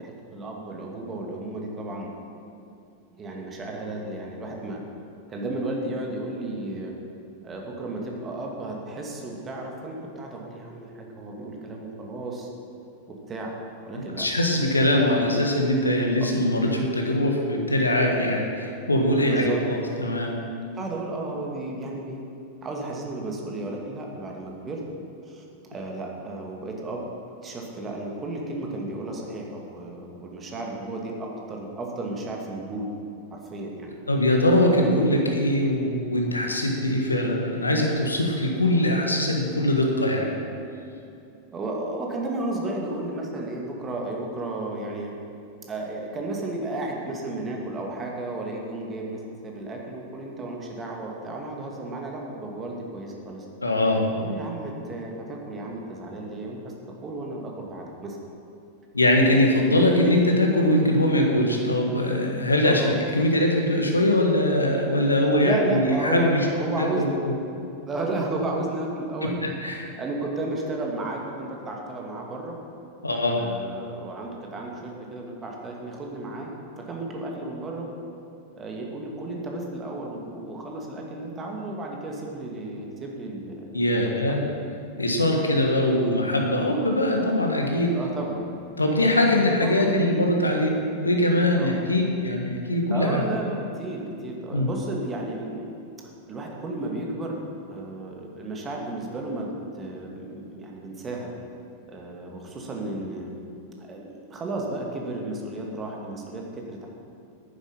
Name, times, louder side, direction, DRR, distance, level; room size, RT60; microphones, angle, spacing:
voice 1, 0.0-2.1 3.2-4.8 5.3-6.9 7.4-12.5 13.1-13.5 13.9-14.3 14.7-15.2 16.2-16.3 19.2-19.6 20.7-22.2 22.6-24.8 25.3-27.0 27.4-32.9 33.3-34.0 41.5-45.1 45.7-53.5 54.2-56.7 57.0-58.2 59.2-59.8 62.6-63.0 65.4-67.1 67.9-69.4 70.0-72.6 73.4-76.5 76.8-77.9 78.5-84.2 87.9-88.5 89.1-90.3 91.5-91.8 92.9-95.7 96.0-97.4 97.7-101.3 101.9-103.3 103.8-106.9, right 2 dB, 20° right, 0 dB, 2.1 m, -33 dB
voice 2, 14.2-20.4 34.1-40.3 53.6-54.3 58.9-66.4 66.8-67.1 69.2-69.3 69.6-69.9 73.0-73.4 83.7-84.4 85.0-88.0 88.8-90.7 91.0-93.2 94.5-94.7, left 1 dB, 80° left, 1 dB, 1.5 m, -22 dB
11.0 x 9.3 x 5.6 m, 2.6 s
figure-of-eight pair, 90°, 0 cm